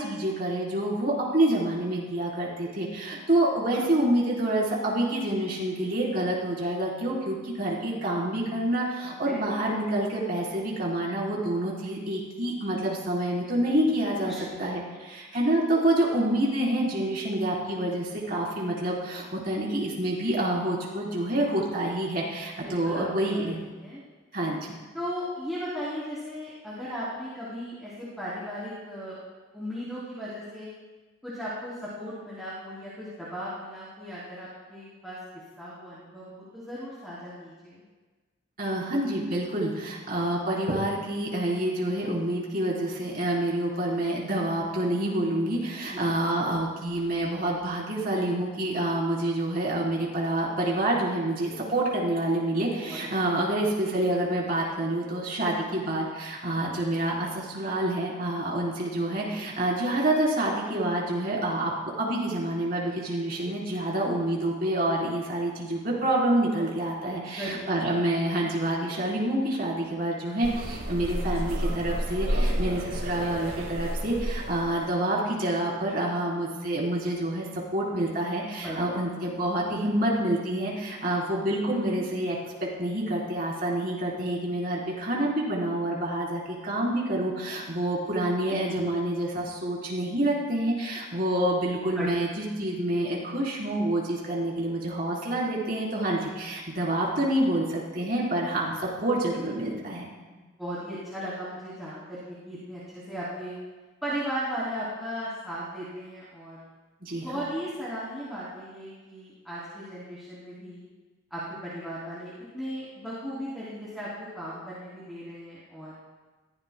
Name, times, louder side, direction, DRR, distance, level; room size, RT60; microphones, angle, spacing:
voice 1, 0.0-14.3 14.6-23.6 24.3-24.7 38.6-61.7 62.0-82.4 82.8-100.0 107.0-107.4, right 1 dB, 45° right, -5 dB, 3.8 m, -27 dB
voice 2, 14.2-15.0 22.6-23.0 23.3-23.4 23.8-24.0 24.9-29.2 29.5-30.7 31.2-35.2 35.6-37.8 45.9-46.0 52.8-53.1 53.4-53.5 59.1-59.3 67.2-67.7 78.6-78.9 79.2-79.3 79.7-79.8 88.4-88.6 91.9-92.1 100.4-103.5 104.0-106.6 107.2-110.8 111.3-115.9, equal, ahead, -12 dB, 3.1 m, -37 dB
sound 1, 70.4-74.9, equal, 85° right, 2.5 m, -30 dB
22.0 x 16.0 x 2.3 m, 1.3 s
head